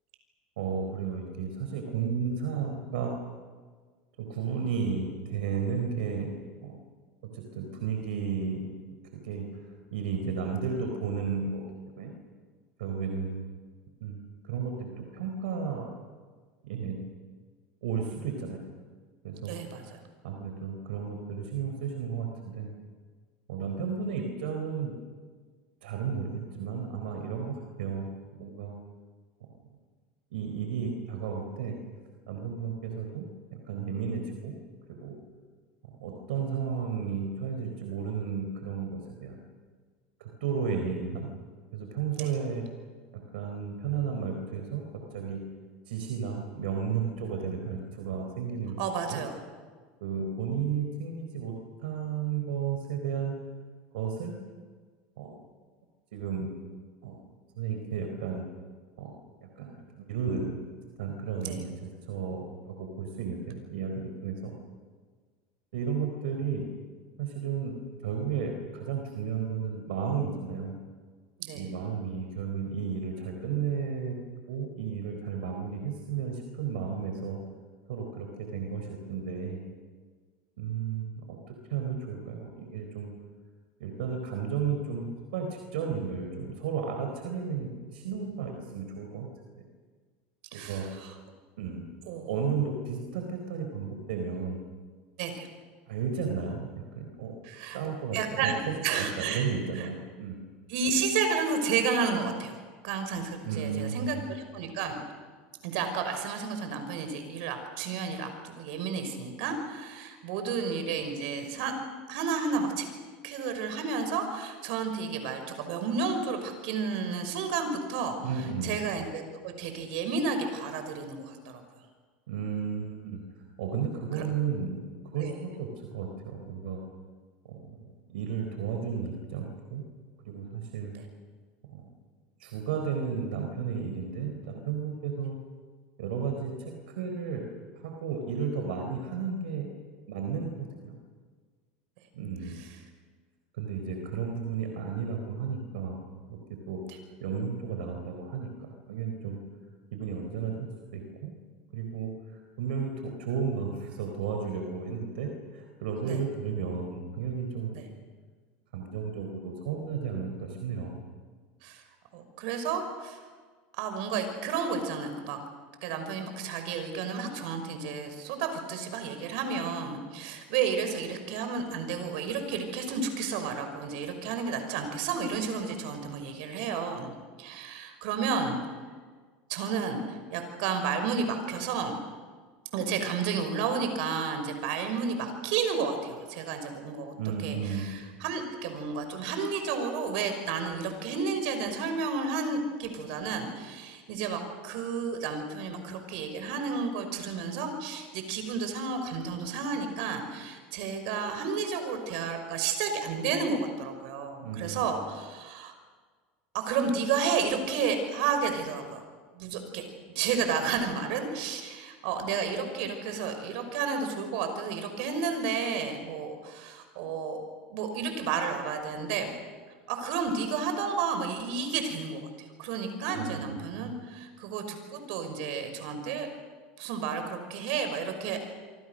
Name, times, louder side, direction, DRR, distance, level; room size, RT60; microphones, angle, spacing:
voice 1, 0.6-3.1 4.2-6.3 6.6-6.8 7.3-8.7 9.1-9.6 9.9-11.7 12.0-12.1 12.8-13.5 14.0-14.2 14.4-15.9 16.6-17.0 17.8-18.6 19.2-19.6 20.2-22.7 23.5-24.9 25.8-28.8 30.3-31.8 32.3-34.5 34.9-35.2 35.8-39.4 40.2-41.3 41.7-42.6 43.3-44.8 45.1-45.4 45.9-48.8 49.1-49.2 50.0-51.5 51.8-53.4 53.9-54.3 55.2-55.4 56.1-56.5 57.0-57.2 57.6-58.5 59.0-59.1 59.4-60.5 61.0-64.5 65.7-66.6 67.2-70.7 71.5-74.2 74.5-77.4 77.9-79.6 80.6-83.1 83.8-89.3 90.5-90.9 91.6-91.8 92.2-94.6 95.9-97.3 97.7-100.4 103.4-104.2 118.2-118.8 122.3-123.2 123.6-124.8 125.1-126.8 127.4-129.8 130.2-130.9 131.7-131.8 132.4-135.4 136.0-137.5 137.7-139.7 140.1-141.0 142.1-142.5 143.5-146.0 146.3-146.4 146.7-146.8 147.2-149.4 149.9-151.3 151.7-152.1 152.6-157.8 158.7-160.9 187.2-187.9 204.4-204.9 223.1-224.0, right 6 dB, 90° right, 4 dB, 4.2 m, -33 dB
voice 2, 19.5-19.8 42.2-42.3 48.8-49.4 61.4-61.6 71.4-71.6 90.5-91.1 92.1-92.3 95.2-95.5 97.4-97.8 98.1-99.4 99.8-99.9 100.7-102.6 102.8-105.0 105.6-111.7 112.1-112.9 113.2-118.2 118.6-121.6 124.1-124.2 125.2-125.3 142.6-142.7 156.0-156.2 157.7-157.8 161.6-161.8 162.1-163.3 163.8-165.4 165.8-177.1 177.4-178.6 179.5-182.0 182.7-187.1 187.4-205.7 206.5-209.0 209.3-209.8 210.2-217.4 217.7-219.3 219.9-226.3 226.8-228.5, right 5 dB, 70° right, 7 dB, 5.7 m, -31 dB
27.0 x 26.0 x 6.5 m, 1.5 s
supercardioid pair, 125°, 5 cm